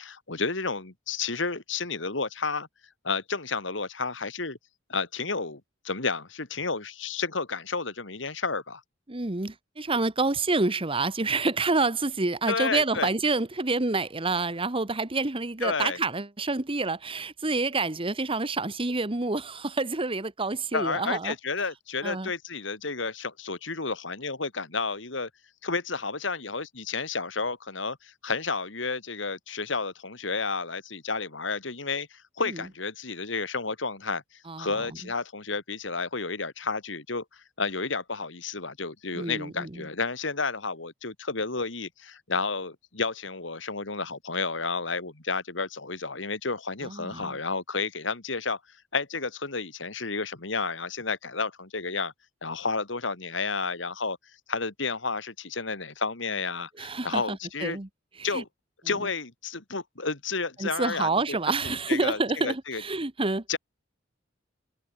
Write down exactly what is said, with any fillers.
我觉得这种其实心理的落差，呃，正向的落差还是呃挺有怎么讲，是挺有深刻感受的这么一件事儿吧。嗯，非常的高兴是吧？就是看到自己，啊，周边的对对环境特别美了，然后还变成了一个打对，卡的圣地了，自己也感觉非常的赏心悦目，就特别的高兴了哈。而而且觉得觉得嗯，对自己的这个生所居住的环境会感到一个特别自豪吧。像以后以前小时候可能很少约这个学校的同学呀来自己家里玩儿呀，就因为会感嗯，觉自己的这个生活状态和哦，其他同学比起来会有一点儿差距，就呃有一点儿不好意思吧，就就有那种感觉。嗯嗯，但是现在的话，我就特别乐意，然后邀请我生活中的好朋友，然后来我们家这边儿走一走，因为就是环境很好，哦，然后可以给他们介绍哎，这个村子以前是一个什么样儿，然后现在改造成这个样儿，然后花了多少年呀？然后它的变化是体现在哪方面呀？然后其实对，就就嗯，会自不呃自然自很自然而然的豪是吧？会对自己这个这个这个嗯。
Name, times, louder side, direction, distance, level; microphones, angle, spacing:
voice 1, 0.0-2.7 3.0-4.6 4.9-8.8 12.5-13.1 15.6-16.0 20.7-25.3 25.6-37.2 37.6-48.6 48.9-52.1 52.4-54.2 54.5-57.8 58.2-58.5 58.8-61.4 61.6-62.8 63.5-63.6, left 4 dB, 70° left, 2.7 m, -31 dB
voice 2, 9.1-21.3 22.0-22.3 32.5-32.6 34.5-34.9 39.1-39.9 46.8-47.4 56.8-57.9 58.2-58.4 60.6-63.4, right 3 dB, 30° right, 1.3 m, -28 dB
head